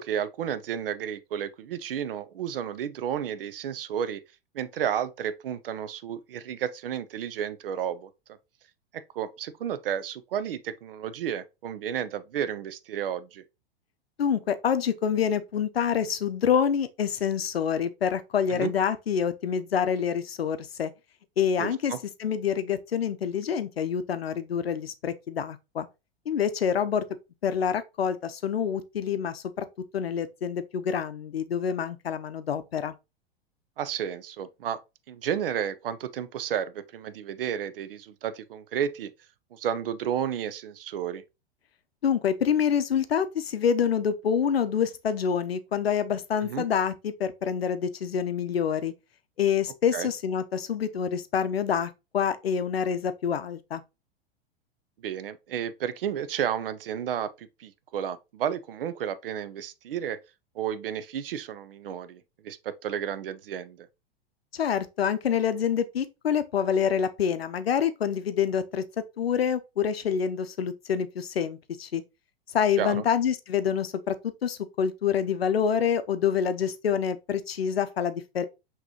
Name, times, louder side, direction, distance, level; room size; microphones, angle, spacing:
voice 1, 0.0-4.2 4.5-8.1 8.9-13.4 18.5-18.7 21.6-22.0 33.8-34.8 35.1-39.1 39.5-41.2 46.4-46.6 49.9-50.1 55.0-60.2 60.6-63.9 72.8-73.0, right 9 dB, 70° right, 0.6 m, -32 dB
voice 2, 14.2-20.9 21.4-21.9 22.2-25.9 26.3-27.0 27.4-29.7 29.9-32.9 42.0-48.9 49.4-53.8 64.5-68.8 69.2-72.0 72.5-74.2 74.4-78.4, left 7 dB, 85° left, 0.6 m, -27 dB
5.8 x 3.0 x 2.9 m
figure-of-eight pair, 100°, 30 cm